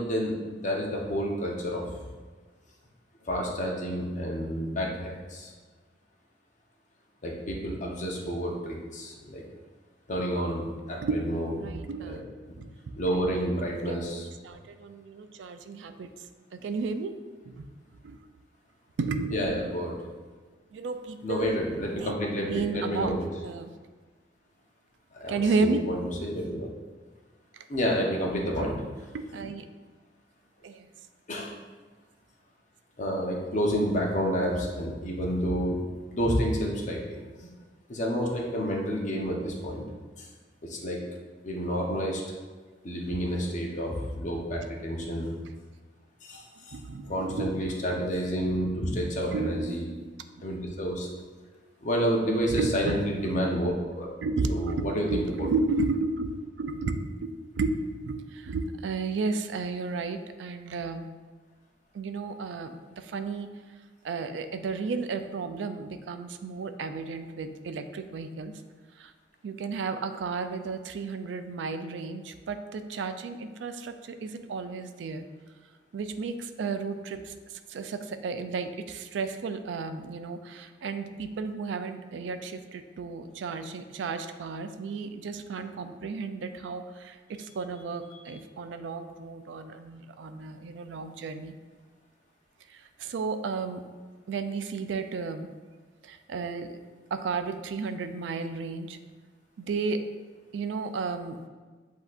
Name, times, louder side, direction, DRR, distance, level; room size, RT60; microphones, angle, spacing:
voice 1, 0.0-1.9 3.2-5.5 7.2-9.4 10.1-11.5 12.0-12.2 12.5-12.6 13.0-14.6 19.3-19.9 21.2-23.3 25.2-26.7 27.7-28.8 31.3-31.5 33.0-35.8 36.1-37.5 37.9-39.8 40.2-40.3 40.6-41.0 41.4-42.2 42.8-45.4 46.2-46.8 47.1-49.8 50.4-51.1 51.8-54.1 54.5-55.5, equal, 45° left, -1 dB, 0.8 m, -30 dB
voice 2, 11.0-16.1 16.5-17.1 17.4-17.7 18.0-18.2 19.0-19.8 20.7-21.6 22.0-22.1 22.5-23.7 25.3-25.8 27.5-27.7 29.1-29.7 30.6-30.9 46.7-47.6 47.9-48.0 48.6-50.1 52.5-53.3 54.2-61.1 61.9-63.5 64.0-68.5 69.0-69.1 69.4-75.2 75.9-91.5 92.7-93.8 94.3-95.5 96.0-96.8 97.1-99.0 99.6-100.0 100.5-101.4, right 4 dB, 80° right, 8 dB, 0.4 m, -33 dB
7.9 x 2.7 x 2.5 m, 1.4 s
head